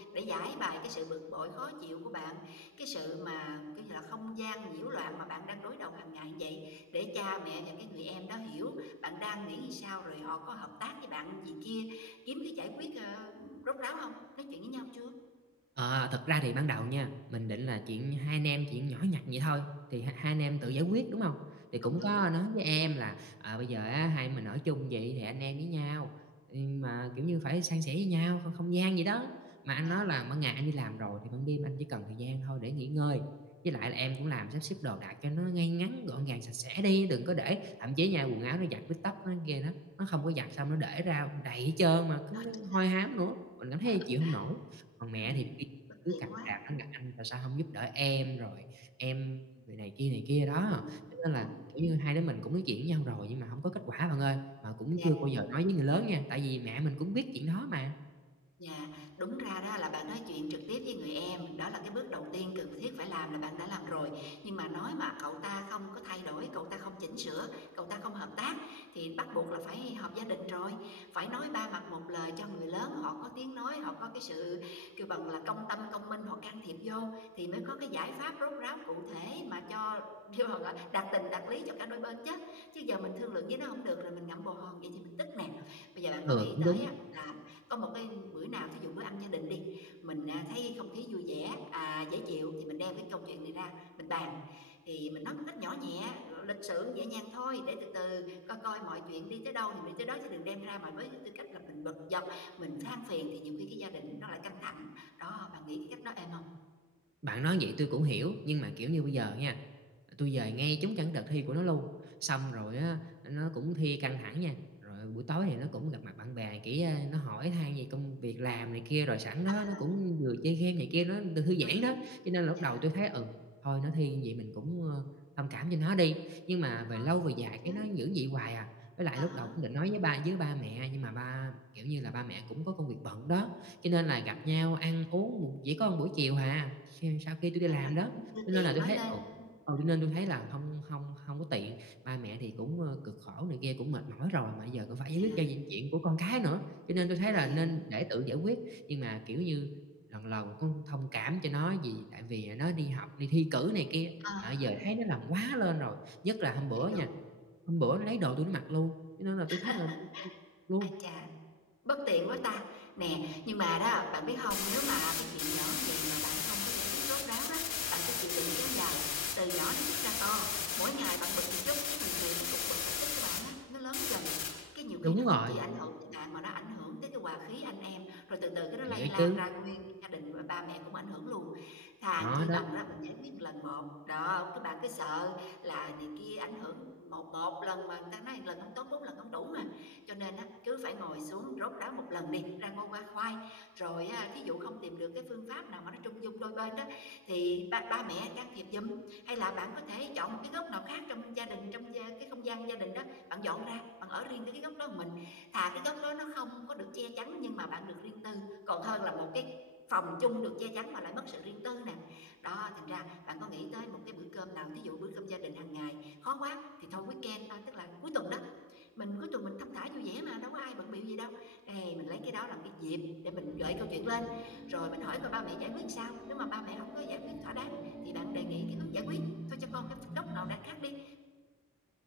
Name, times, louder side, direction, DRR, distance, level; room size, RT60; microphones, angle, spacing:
voice 1, 0.0-15.1 21.8-22.2 29.8-30.1 42.3-42.7 43.8-44.4 45.2-45.5 46.1-46.5 50.7-50.9 51.3-51.6 54.9-55.1 58.6-106.4 119.5-119.9 121.6-122.0 122.5-122.8 126.9-127.2 127.6-127.8 129.2-129.6 134.3-134.5 137.7-139.2 139.8-140.1 145.1-145.5 147.3-147.7 154.2-154.9 156.8-157.1 159.4-160.4 160.8-161.3 161.8-209.4 209.9-218.4 218.7-223.0 223.2-229.2 229.5-229.9 230.1-231.2, left 3 dB, 75° left, 5 dB, 3.7 m, -40 dB
voice 2, 15.8-21.4 21.7-26.1 26.5-29.3 29.6-33.2 33.6-39.7 40.0-45.5 46.0-46.1 46.4-51.5 51.7-57.9 86.3-86.9 107.2-109.6 110.1-111.9 112.2-123.3 123.6-125.0 125.4-128.7 129.0-138.1 138.5-139.2 139.7-146.6 146.9-149.7 150.1-154.1 154.4-157.1 157.7-159.9 160.7-160.9 175.0-175.6 178.9-179.4 182.2-182.6, right 2 dB, 45° right, 11 dB, 1.4 m, -33 dB
sound 1, 164.5-173.4 173.9-174.5, left 8 dB, 40° left, 6.1 m, -35 dB
sound 2, 223.2-230.6, equal, 5° right, 2.2 m, -45 dB
29.0 x 22.5 x 8.6 m, 1.4 s
head